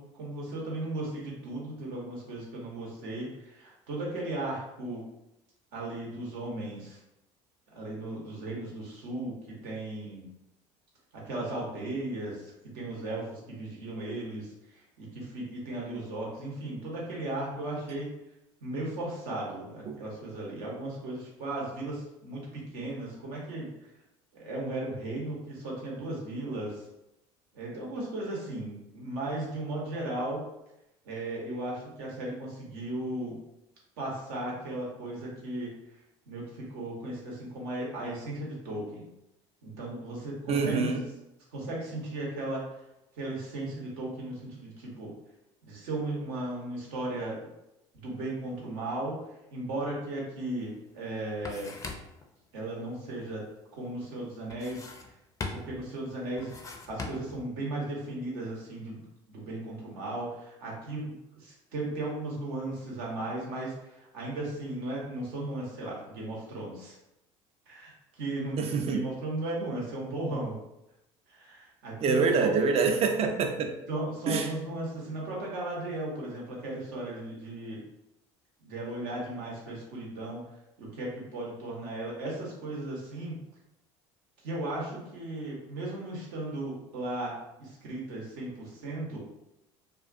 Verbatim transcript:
como você, eu também não gostei de tudo, teve algumas coisas que eu não gostei. Todo aquele arco ali dos homens, ali do, dos reinos do sul, que tem aquelas aldeias, que tem os elfos que vigiam eles, e que fica, e tem ali os orcs, enfim, todo aquele arco eu achei meio forçado, aquelas coisas ali. Algumas coisas, tipo, ah, as vilas muito pequenas, como é que é um, era um reino que só tinha duas vilas? É, então, algumas coisas assim, mas de um modo geral, é, eu acho que a série conseguiu passar aquela coisa que meio que ficou conhecida assim como a, a essência de Tolkien. Então, você Uhum. consegue, consegue sentir aquela, aquela essência de Tolkien no sentido de, tipo, de ser uma, uma história do bem contra o mal, embora que aqui é, ela não seja como no Senhor dos Anéis, porque no Senhor dos Anéis as coisas são bem mais definidas assim do, do bem contra o mal. Aqui tem, tem algumas nuances a mais, mas ainda assim não, é, não são nuances, sei lá, Game of Thrones. Que no Game of Thrones não é nuance, é um borrão. É Aqui não, verdade, é são, verdade. são, são algumas nuances assim. Na própria Galadriel, por exemplo, aquela história de, de, de ela olhar demais para a escuridão e o que é que pode tornar ela. Essas coisas assim que eu acho que, mesmo não estando lá escritas cem por cento,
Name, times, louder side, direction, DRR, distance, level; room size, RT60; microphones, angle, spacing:
voice 1, 0.0-5.1 5.7-7.0 7.7-10.3 11.1-18.1 18.6-23.9 24.3-26.9 27.5-30.5 31.0-33.4 34.0-35.7 36.3-39.0 39.6-40.9 41.5-42.6 43.2-45.1 45.6-47.5 48.0-51.7 52.5-53.4 53.7-54.9 55.5-56.6 56.9-59.0 59.3-67.0 67.7-70.6 71.3-72.5 73.9-77.8 78.6-80.4 80.8-83.4 84.4-89.2, right 2 dB, 75° right, -3 dB, 1.0 m, -36 dB
voice 2, 40.5-41.0 68.6-69.0 72.0-73.7 74.3-74.5, right 5 dB, 45° right, 5 dB, 0.5 m, -26 dB
sound 1, 50.6-50.7 51.0-52.3 54.5-55.2 55.4-55.9 56.4-57.4, left 3 dB, 20° left, 0.4 m, -40 dB
2.4 x 2.4 x 2.5 m, 0.87 s
hypercardioid pair, 75°, 15 cm